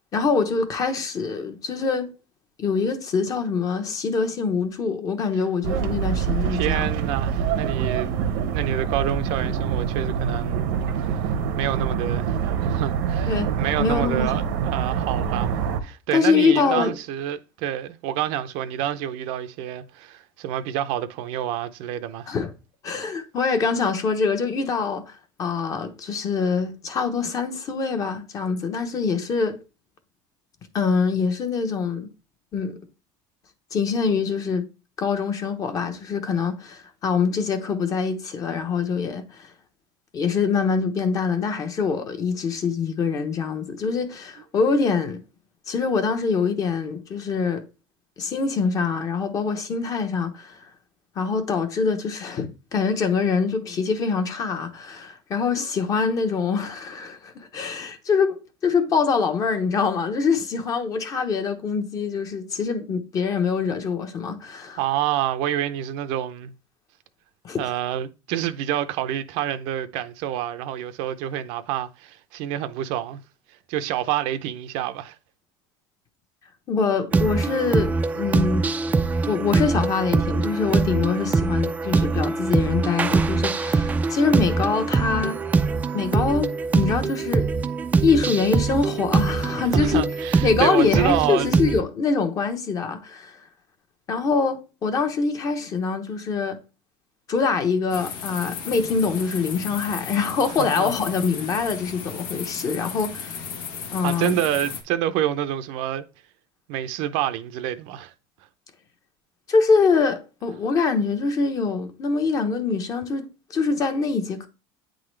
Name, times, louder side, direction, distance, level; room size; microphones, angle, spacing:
voice 1, 0.1-2.1 2.6-6.9 13.3-13.5 13.8-14.3 16.1-16.9 22.3-22.5 22.8-29.6 30.7-32.1 32.5-32.8 33.7-34.6 35.0-39.5 40.1-45.2 45.7-47.7 48.2-50.6 51.1-64.8 67.4-67.6 76.7-78.7 79.3-85.4 85.9-87.5 88.0-90.0 90.4-93.4 94.1-96.6 97.3-103.4 103.9-104.4 109.5-114.5, left 5 dB, 35° left, 1.0 m, -24 dB
sound 1, 5.6-15.8, right 7 dB, 90° right, 1.0 m, -25 dB
voice 2, 6.5-8.1 8.5-10.7 11.0-11.1 11.5-12.4 12.6-15.6 15.8-22.3 64.8-66.5 67.6-73.2 73.7-75.2 89.7-91.5 100.6-100.9 104.0-106.0 106.7-108.1, right 11 dB, 70° right, 0.6 m, -27 dB
sound 2, 77.1-91.8, right 4 dB, 15° right, 0.4 m, -23 dB
sound 3, 97.9-104.8, left 6 dB, 90° left, 1.4 m, -35 dB
9.0 x 3.9 x 3.2 m
cardioid pair, 140°, 11 cm